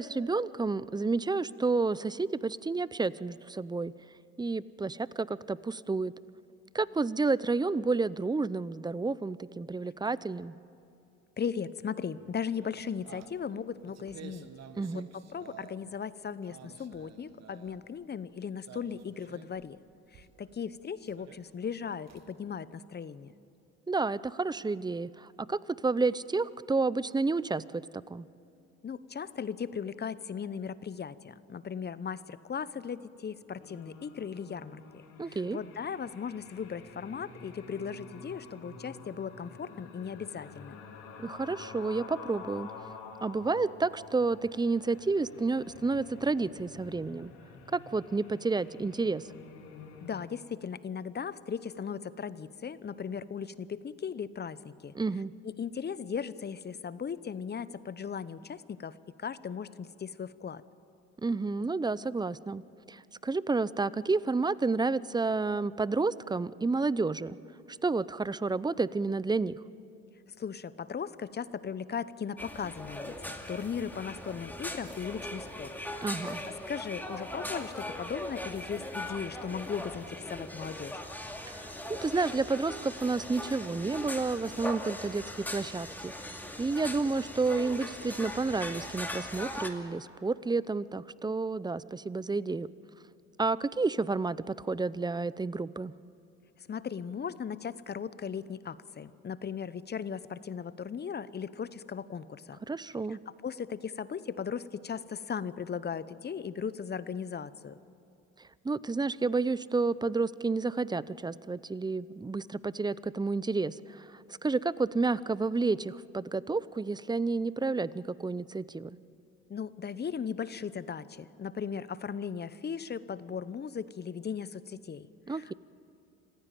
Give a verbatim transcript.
С ребенком замечаю, что соседи почти не общаются между собой, и площадка как-то пустует. Как вот сделать район более дружным, здоровым, таким привлекательным? Привет, смотри, даже небольшие инициативы могут многое изменить. Вот Мгм. попробуй организовать совместно субботник, обмен книгами или настольные игры во дворе. Такие встречи, в общем, сближают и поднимают настроение. Да, это хорошая идея. А как вот вовлечь тех, кто обычно не участвует в таком? Ну, часто людей привлекают семейные мероприятия, например, мастер-классы для детей, спортивные игры или ярмарки. Окей. Вот дай возможность выбрать формат или предложить идею, чтобы участие было комфортным и необязательным. Ну, хорошо, я попробую. А бывает так, что такие инициативы станё- становятся традицией со временем. Как вот не потерять интерес? Да, действительно, иногда встречи становятся традицией, например, уличные пикники или праздники. Мгм. И интерес держится, если события меняются под желание участников, и каждый может внести свой вклад. Мгм. Ну да, согласна. Скажи, пожалуйста, а какие форматы нравятся подросткам и молодежи? Что вот хорошо работает именно для них? Слушай, подростков часто привлекают кинопоказы на улице, турниры по настольным играм и уличный спорт. Ага. А скажи, уже пробовали что-то подобное или есть идеи, что могло бы заинтересовать молодежь? Ну, ты знаешь, для подростков у нас ничего не было, в основном только детские площадки. И я думаю, что им бы действительно понравились кинопросмотры или спорт летом, так что да, спасибо за идею. А какие еще форматы подходят для этой группы? Смотри, можно начать с короткой летней акции, например, вечернего спортивного турнира или творческого конкурса. Хорошо. А после таких событий подростки часто сами предлагают идеи и берутся за организацию. Ну, ты знаешь, я боюсь, что подростки не захотят участвовать или быстро потеряют к этому интерес. Скажи, как вот мягко вовлечь их в подготовку, если они не проявляют никакой инициативы? Ну, доверим небольшие задачи, например, оформление афиши, подбор музыки или ведение соцсетей. Окей.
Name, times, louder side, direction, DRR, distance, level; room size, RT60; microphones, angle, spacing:
voice 1, 0.0-3.9 4.4-6.1 6.7-10.6 14.8-15.1 23.9-28.3 35.2-35.6 41.2-42.7 43.2-47.3 47.7-49.2 54.9-55.3 61.2-62.6 62.9-67.4 67.7-69.6 76.0-76.4 81.5-81.7 82.0-86.1 86.6-92.7 93.4-95.9 102.7-103.2 108.6-118.9 125.3-125.5, right 3 dB, 15° right, 19 dB, 0.6 m, -30 dB
voice 2, 11.4-14.5 15.3-19.8 20.1-23.3 28.8-34.8 35.3-40.8 50.0-54.9 55.6-60.6 70.4-73.2 73.5-75.7 76.7-81.0 96.7-102.6 103.4-107.8 119.5-125.5, left 7 dB, 30° left, 16 dB, 0.9 m, -37 dB
sound 1, 12.2-16.0 16.4-18.0 18.6-19.7 20.1-20.5 21.0-22.4, right 8 dB, 55° right, 1.5 m, -52 dB
Spooky Ghost Sound, 33.6-50.2, left 5 dB, 80° left, 2.7 m, -49 dB
sound 2, 72.4-89.7, left 1 dB, 5° left, 2.5 m, -40 dB
26.0 x 15.5 x 9.1 m, 2.6 s
hypercardioid pair, 65°, 32 cm